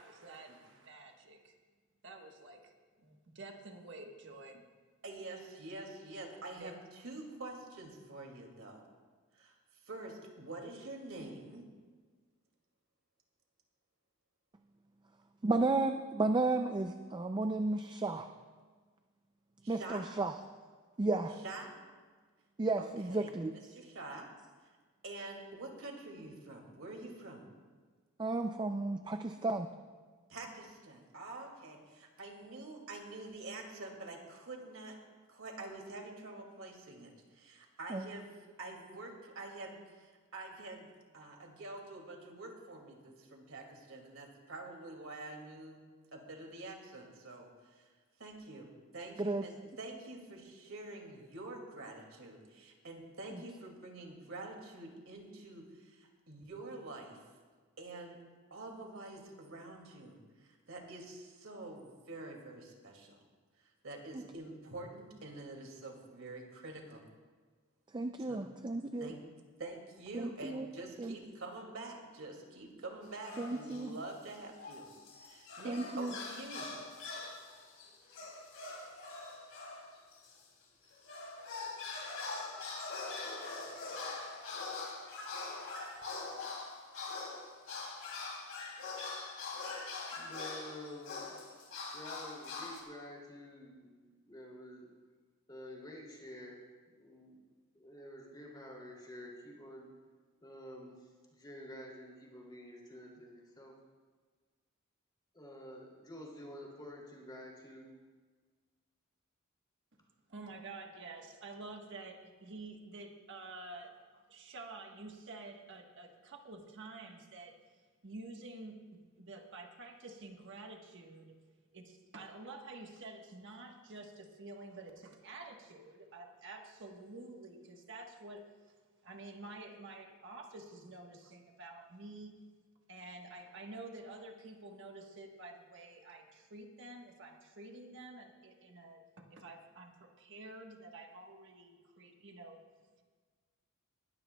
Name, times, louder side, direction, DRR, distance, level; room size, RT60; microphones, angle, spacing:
voice 1, 0.0-1.5 2.0-2.7 3.0-4.6 6.6-6.7 110.3-117.6 118.0-121.3 121.7-128.4 129.0-132.3 132.9-142.6, right 2 dB, 60° right, 2 dB, 1.3 m, -49 dB
voice 2, 5.0-8.9 9.3-9.6 9.8-11.6 19.6-20.1 21.4-21.7 22.8-24.3 25.0-27.4 30.3-34.9 35.3-38.3 38.6-45.8 46.1-47.8 48.2-57.2 57.8-58.2 58.5-63.2 63.8-67.0 68.3-68.4 69.0-69.2 69.6-74.9 75.2-76.7, right 2 dB, 75° right, 2 dB, 2.3 m, -47 dB
voice 3, 15.4-18.3 19.7-20.4 21.0-21.4 22.6-23.5 28.2-29.7 37.9-38.0 49.2-49.4 64.1-64.2 67.9-69.1 70.1-70.7 71.0-71.1 73.4-74.0 75.6-76.1, right 2 dB, 20° right, 6 dB, 0.4 m, -33 dB
sound 1, 73.0-73.9 74.3-80.4 80.8-92.8, left 3 dB, 75° left, 2.8 m, -43 dB
voice 4, 90.1-91.4 91.9-94.9 95.5-96.6 97.0-97.4 97.7-99.9 100.4-103.8 105.3-107.9, left 1 dB, 20° left, -2 dB, 2.7 m, -50 dB
20.0 x 13.0 x 2.3 m, 1.5 s
head